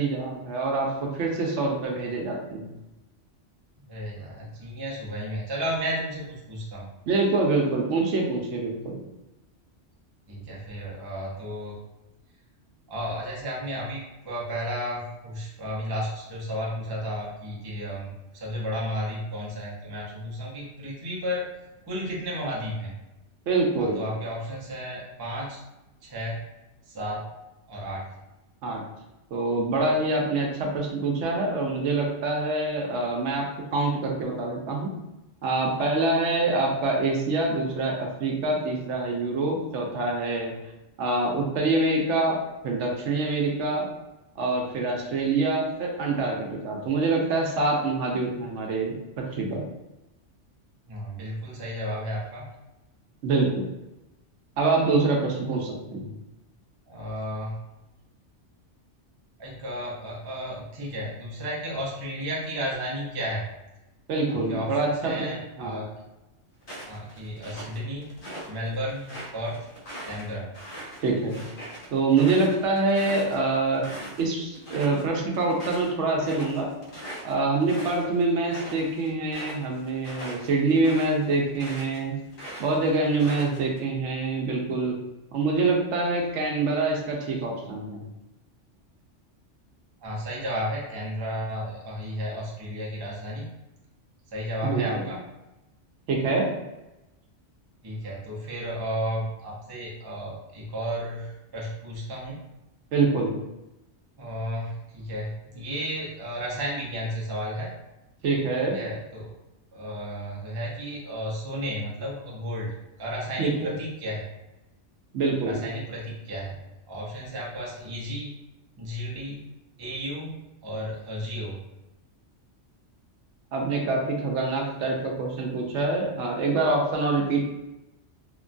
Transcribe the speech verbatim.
जाता है और आपको फिर से सौ रुपये भेजे जाते हैं। अरे यार जीनियस हूँ भाई मैं। चलो अब मैं तुमसे कुछ पूछता हूँ। बिल्कुल बिल्कुल, पूछिए पूछिए, बिल्कुल। ठीक है फिर अ, तो अ, जैसे आपने अभी प- पहला उस- अभी लास्ट जो सवाल पूछा था आपकी कि अम, सबसे बड़ा महाद्वीप कौन सा है, तो मैं आपसे पूछता हूँ कि पृथ्वी पर कुल कितने महाद्वीप हैं। अ, बिल्कुल। तो आपके ऑप्शंस है पाँच, छः, सात और आठ। हाँ, तो बड़ा ही आपने अच्छा प्रश्न पूछा है और मुझे लगता है अ, मैं आपको काउंट करके बता देता हूँ। अ, पहला है आपका एशिया, दूसरा है अफ्रीका, तीसरा है यूरोप, चौथा है अ, उत्तरी अमेरिका, फिर दक्षिणी अमेरिका, और फिर ऑस्ट्रेलिया, फिर अंटार्कटिका। तो मुझे लगता है सात महाद्वीप हैं हमारे पृथ्वी पर। हाँ बिल्कुल सही जवाब है आपका। बिल्कुल। अब आप दूसरा प्रश्न पूछ सकते हैं। अ, एक अ, अ, ठीक है, दूसरा है कि ऑस्ट्रेलिया की राजधानी क्या है। बिल्कुल, आपके बड़ा ऑप्शंस अच्छा हैं प्रश्न। हाँ। अ, कि, अ, कि अ, सिडनी, मेलबर्न, पर्थ, कैनबरा। ठीक है, तो मुझे लगता है अ, इस अ, प्रश्न का उत्तर मैं थोड़ा ऐसे दूंगा। अ, हमने पर्थ में मैच देखे हैं, हमने सिडनी में मैच देखे हैं, बहुत जगह हमने मैच देखे हैं, बिल्कुल। और मुझे लगता है कैनबरा इसका ठीक ऑप्शन है। हाँ सही जवाब है, कैनबरा अ, ही है ऑस्ट्रेलिया की राजधानी। सही जवाब है बिल्कुल। आपका। ठीक है। ठीक है, तो फिर अ, आपसे अ, एक और प्रश्न पूछता हूँ। बिल्कुल। अ, ठीक है, ये अ, रसायन विज्ञान से सवाल है। ठीक है। ठीक है, तो अ, तो है कि अ, सोने मतलब गोल्ड का रासायनिक ठीक है। प्रतीक क्या है। बिल्कुल। रासायनिक प्रतीक क्या है। ऑप्शन है आपके पास ए जी, जी डी, ए यू और जी ओ। आपने काफी खतरनाक टाइप का क्वेश्चन पूछा है। अ, एक बार ऑप्शन और रिपीट।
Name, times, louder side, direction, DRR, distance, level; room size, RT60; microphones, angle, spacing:
voice 1, 0.0-2.7 7.1-9.0 23.5-24.0 28.6-28.8 29.3-34.9 35.4-40.5 41.0-42.4 42.6-43.9 44.4-49.6 53.2-53.6 54.6-56.1 64.1-65.3 65.6-65.9 71.0-71.4 71.9-73.9 74.2-76.7 77.2-82.1 82.6-85.0 85.3-88.0 94.6-95.0 96.1-96.5 102.9-103.3 108.2-108.8 113.4-113.7 115.1-115.6 123.5-127.5, right 3 dB, 75° right, 0 dB, 0.9 m, -25 dB
voice 2, 3.9-6.9 10.3-11.7 12.9-21.5 21.8-22.9 23.8-25.6 26.0-26.5 26.9-27.3 27.7-28.0 50.9-52.5 56.9-57.6 59.4-63.5 64.3-65.9 66.9-68.1 68.5-69.7 70.0-70.5 90.0-93.5 94.3-95.2 97.8-102.5 104.2-107.7 108.7-109.3 109.7-112.7 113.0-114.3 115.4-116.6 116.9-118.4 118.8-119.4 119.8-121.6, equal, 30° right, -5 dB, 0.5 m, -33 dB
sound 1, 66.6-68.5 68.9-74.2 74.5-75.0 75.3-82.0 82.3-83.8, right 1 dB, 55° left, 0.7 m, -41 dB
2.9 x 2.2 x 2.5 m, 0.97 s
omnidirectional pair, 1.2 m